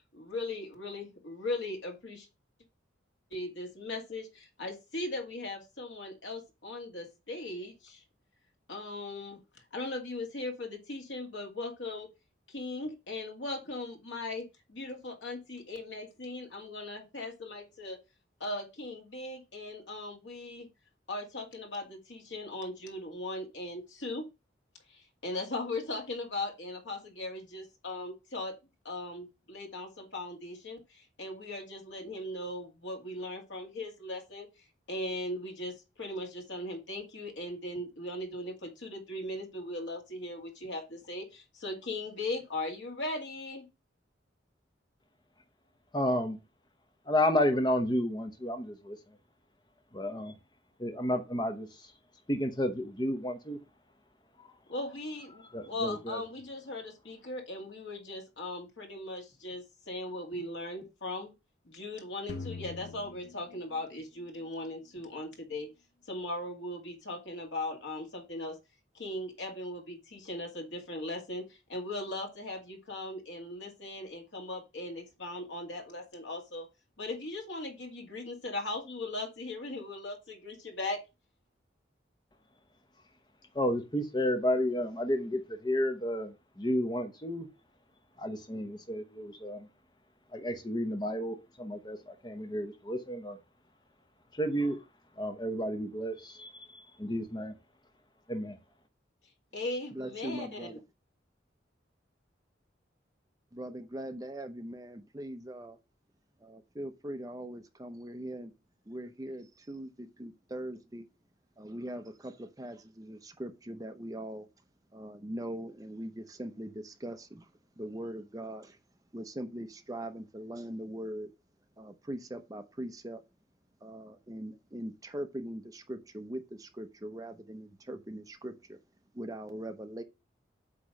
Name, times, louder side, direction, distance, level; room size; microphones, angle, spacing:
voice 1, 0.1-2.3 3.3-8.0 8.7-9.4 9.7-12.1 12.5-18.0 18.4-20.7 21.1-24.2 24.9-28.6 28.8-34.5 34.9-43.7 54.7-61.3 61.7-65.7 66.1-68.6 68.9-76.7 77.0-81.0 99.5-100.7, left 2 dB, 80° left, 2.2 m, -38 dB
voice 2, 45.9-46.4 47.1-49.0 49.9-50.3 50.8-51.9 52.3-53.6 54.4-54.5 55.5-56.2 83.5-87.5 88.2-89.7 90.3-93.4 94.3-94.8 95.2-97.5 98.3-98.6, left 1 dB, 20° left, 0.9 m, -31 dB
sound 1, 62.3-64.5, left 3 dB, 55° left, 0.6 m, -43 dB
voice 3, 99.9-100.8 103.5-105.8 106.4-108.5 108.9-111.0 111.6-114.5 114.9-118.8 119.1-121.3 121.8-123.2 123.8-128.8 129.1-130.0, right 1 dB, 20° right, 0.7 m, -41 dB
8.4 x 3.1 x 6.3 m
head